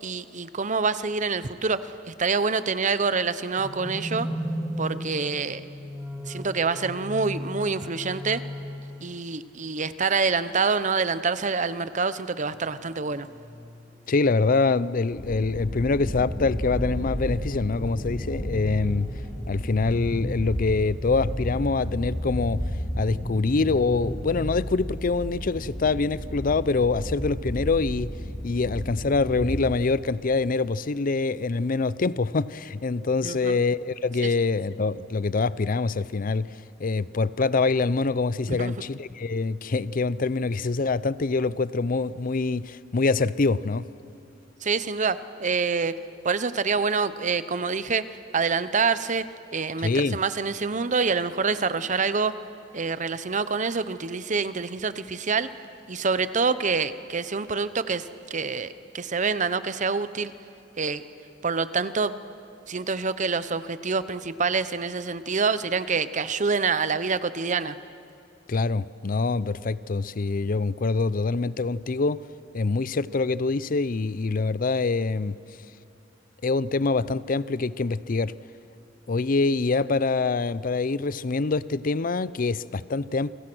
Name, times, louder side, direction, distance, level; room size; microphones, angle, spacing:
voice 1, 0.0-4.3 4.8-5.6 6.3-8.4 9.0-13.3 33.2-33.6 34.2-34.3 38.5-38.7 44.6-45.9 46.2-49.3 49.5-52.3 52.7-55.5 55.9-60.3 60.8-61.0 61.4-62.1 62.7-67.8, right 4 dB, 40° right, 0.8 m, -26 dB
sound 1, 3.6-9.2 12.4-20.1, equal, 10° right, 2.8 m, -38 dB
voice 2, 14.1-19.1 19.5-22.6 23.0-28.1 28.4-36.5 36.8-43.9 49.8-50.2 68.5-72.2 72.5-75.4 76.4-78.3 79.1-83.3, left 3 dB, 50° left, 0.5 m, -25 dB
sound 2, 15.1-29.6, equal, 35° left, 5.7 m, -32 dB
29.5 x 24.0 x 6.2 m
head